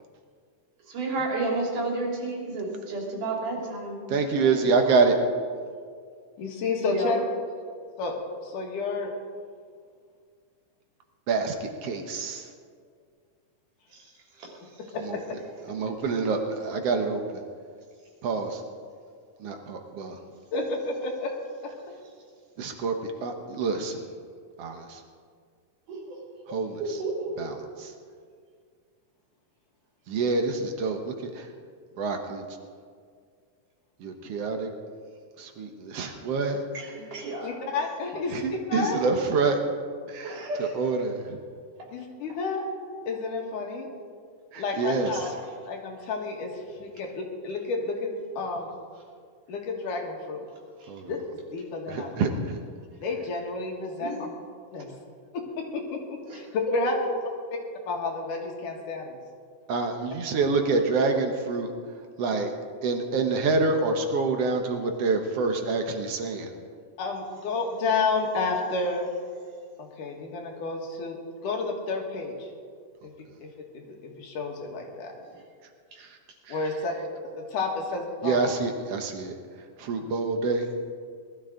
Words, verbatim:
Sweetheart, are you almost done with your teas? It's just about bedtime. Thank you, Izzy. I got it. You see, so check. So, so your basket case. I'm opening it up. I got it open. Pause. Not pause. Well, the Scorpio. Uh, listen, honest, wholeness, balance. Yeah, this is dope. Look at broccoli. Your chaotic sweetness. What? You see that? You see that? Is it up front to order? You see that? Isn't it funny? Like yes. I'm, like I'm telling you, it's freaking. Look at look at um look at dragon fruit. Oh. This is deeper than I know. They genuinely resent our this. We're having thinking about how the veggies can't stand us. Uh, you said look at dragon fruit, like in, in the header, or scroll down to what they're first actually saying? Um, go down after, okay, you're gonna go to, go to the third page, if, you, if, it, if, it, if it shows it like that. Where it's at the top, it says. Yeah, I see it, I see it. Fruit bowl day.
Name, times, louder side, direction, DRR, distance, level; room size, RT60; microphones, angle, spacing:
voice 1, 0.9-4.0 4.3-4.6 6.8-7.2 14.4-14.5 25.9-26.2 26.8-27.3 36.7-37.5 40.2-40.7 44.7-44.9 54.0-54.3 56.3-56.4 56.7-57.1, right 2 dB, 85° right, -2 dB, 4.4 m, -31 dB
voice 2, 4.1-5.2 11.3-12.4 15.1-15.2 15.7-17.4 18.2-18.6 19.4-20.2 22.6-24.0 24.6-25.0 26.5-26.8 27.4-27.5 27.8-27.9 30.1-31.5 32.0-32.4 34.0-34.7 35.4-36.6 38.3-39.6 40.1-41.4 44.5-45.1 50.9-51.0 51.9-52.6 59.7-61.7 62.2-62.5 62.8-66.5 76.0-76.1 76.5-76.6 78.2-79.3 79.8-80.7, right 4 dB, 65° right, 4 dB, 1.8 m, -27 dB
voice 3, 6.4-7.2 8.0-8.2 8.4-9.1 14.9-15.2 20.5-21.3 37.4-38.4 38.7-39.0 41.9-43.9 44.6-45.3 45.7-46.5 46.8-48.8 49.5-50.5 51.0-52.1 53.0-54.1 54.7-54.9 55.3-56.9 57.9-59.2 67.0-69.2 69.8-71.2 71.4-72.5 73.0-73.1 73.4-73.5 73.9-75.1 76.5-76.9 77.5-78.5, left 3 dB, 85° left, 1 dB, 3.3 m, -30 dB
19.5 x 12.5 x 3.8 m, 2.1 s
omnidirectional pair, 3.6 m